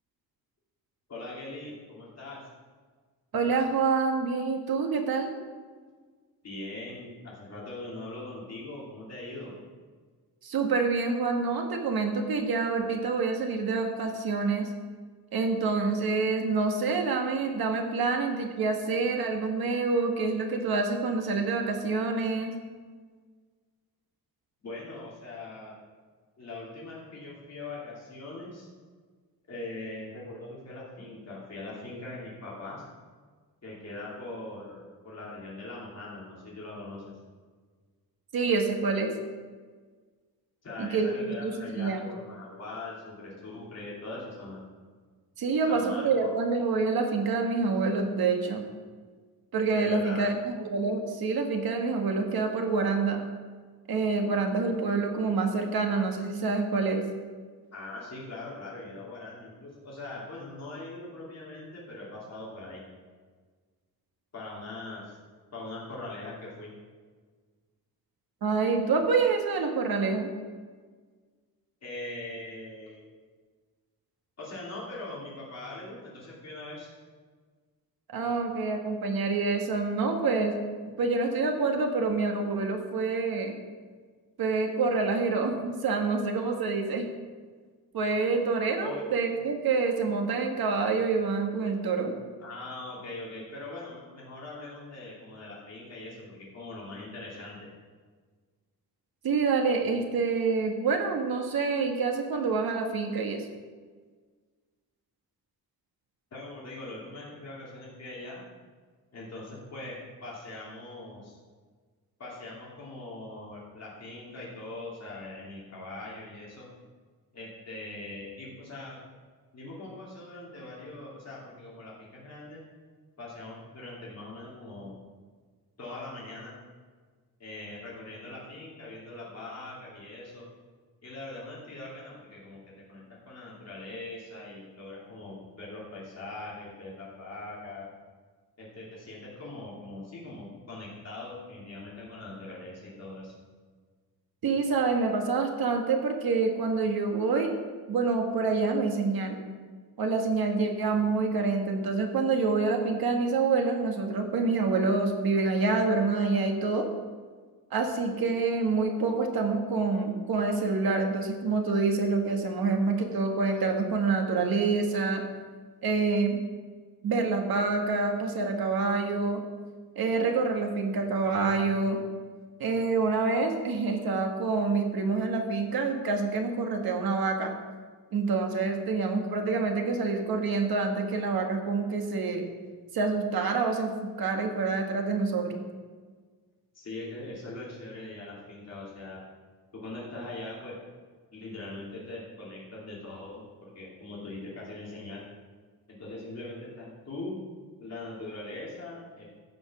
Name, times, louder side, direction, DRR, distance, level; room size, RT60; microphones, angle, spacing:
voice 1, 1.1-2.4 6.4-9.5 24.6-25.7 26.4-28.7 29.5-32.8 33.6-37.1 40.6-44.6 45.7-46.3 49.7-50.3 57.7-62.8 64.3-65.2 65.5-66.7 71.8-73.0 74.4-76.9 88.8-89.0 92.4-97.6 106.3-108.4 109.1-111.4 112.2-116.7 117.3-119.0 119.5-122.6 123.2-125.0 125.8-126.6 127.4-130.5 131.0-132.6 132.9-137.9 138.6-143.3 186.7-189.2 189.7-190.8 191.3-195.2 195.9-197.4 197.8-199.4, left 2 dB, 45° left, -5 dB, 2.8 m, -41 dB
voice 2, 3.3-5.3 10.4-14.7 15.3-22.5 38.3-39.1 40.8-42.0 45.4-48.6 49.5-53.2 53.9-57.0 68.4-70.3 78.1-80.6 81.0-83.6 84.4-87.1 87.9-92.1 99.2-103.5 144.4-147.5 147.9-149.4 150.0-156.8 157.7-165.2 165.8-166.4 167.0-169.4 170.0-172.0 172.6-177.5 178.1-182.4 182.9-183.9 184.2-185.6, right 4 dB, 75° right, 3 dB, 1.7 m, -27 dB
15.5 x 5.4 x 6.2 m, 1.5 s
wide cardioid pair, 150°, 36 cm